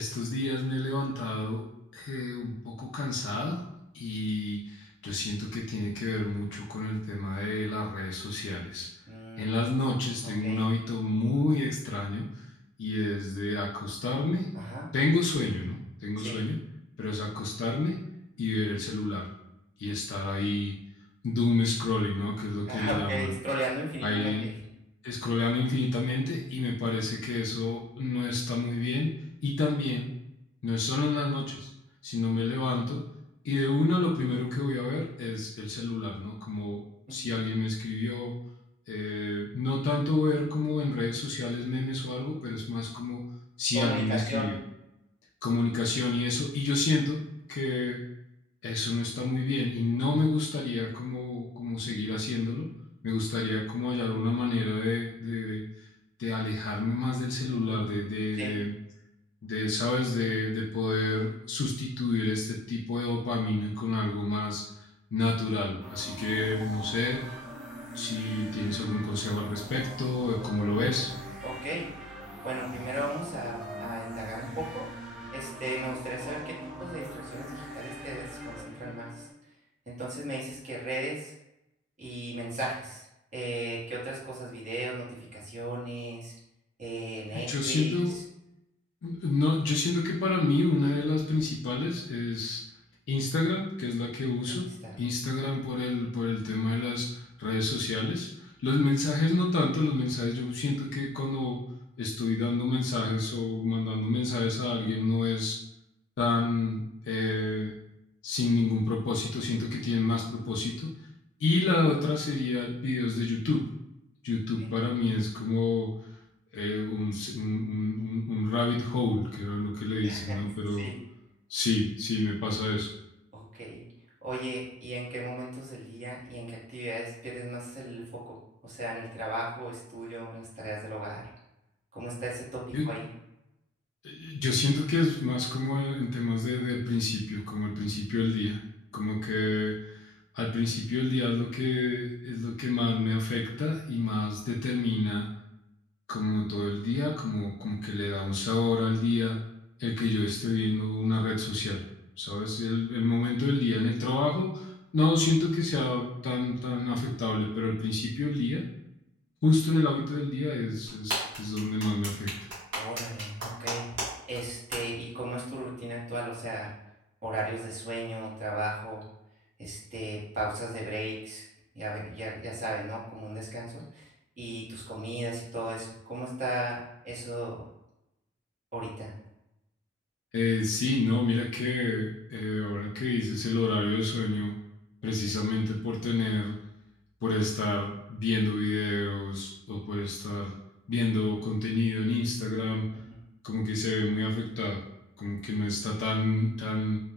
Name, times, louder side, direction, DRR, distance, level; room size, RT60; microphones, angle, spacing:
voice 1, 0.0-1.6 1.9-3.6 3.9-8.9 9.4-12.5 12.8-14.5 14.9-16.6 17.0-18.0 18.4-19.3 19.8-20.7 21.2-23.3 24.0-24.5 25.0-29.1 29.4-30.1 30.6-31.7 32.0-33.0 33.4-36.8 37.1-38.3 38.9-43.2 43.6-44.6 45.4-47.2 47.5-48.0 48.6-52.7 53.0-55.6 56.2-58.7 59.4-67.4 67.9-71.1 87.3-88.2 89.0-92.6 93.1-94.6 95.0-101.6 102.0-105.6 106.2-107.7 108.2-110.9 111.4-113.6 114.2-115.9 116.5-120.9 121.5-122.9 132.7-132.9 134.0-138.6 138.9-145.3 146.1-149.4 149.8-151.8 152.2-158.6 159.4-162.3 180.3-184.5 185.0-186.5 187.2-190.5 190.9-192.9 193.4-194.8 195.2-197.0, left 3 dB, 80° left, -3 dB, 0.4 m, -29 dB
voice 2, 9.1-9.6 10.2-10.6 14.5-14.9 16.2-16.4 22.7-24.5 37.1-37.3 43.7-44.6 57.5-57.9 58.3-58.6 70.7-70.9 71.4-71.9 72.4-74.9 75.3-79.3 79.9-81.3 82.0-83.0 83.3-86.3 86.8-88.2 94.5-95.0 114.6-114.7 120.0-120.4 120.8-121.0 123.3-123.8 124.2-128.4 128.6-131.3 131.9-133.1 162.7-166.7 167.2-169.0 169.6-171.5 171.7-176.8 177.0-177.6 178.7-179.1 192.9-193.2, right 1 dB, 40° right, -6 dB, 0.8 m, -36 dB
sound 1, 65.8-79.3, right 1 dB, ahead, 0.4 m, -42 dB
sound 2, 160.9-164.1 164.4-164.5 164.7-164.8, right 1 dB, 80° right, 1.3 m, -33 dB
2.9 x 2.0 x 2.3 m, 0.85 s
head